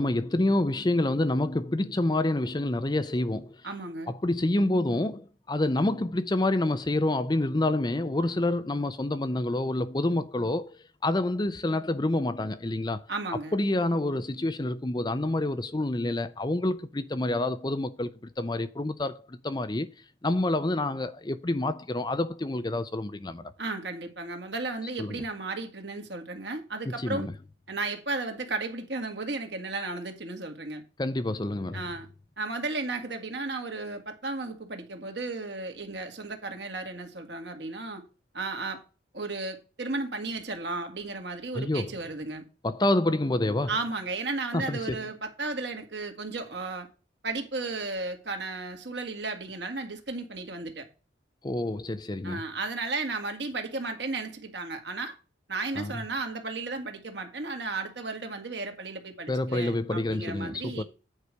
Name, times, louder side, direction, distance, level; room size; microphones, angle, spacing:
voice 1, 0.0-3.6 4.1-13.0 13.5-19.9 20.2-23.5 25.0-25.2 26.9-27.3 31.0-31.8 41.5-41.9 42.6-43.7 44.5-45.0 51.4-52.4 55.8-56.0 59.3-60.8, left 1 dB, 20° left, 0.5 m, -28 dB
voice 2, 3.6-4.1 13.1-13.6 23.6-27.3 27.7-30.8 31.7-32.1 32.4-38.0 38.3-38.8 39.1-42.4 43.7-46.9 47.2-50.9 52.2-55.1 55.5-60.8, right 3 dB, 60° right, 2.1 m, -34 dB
9.6 x 4.9 x 6.6 m
head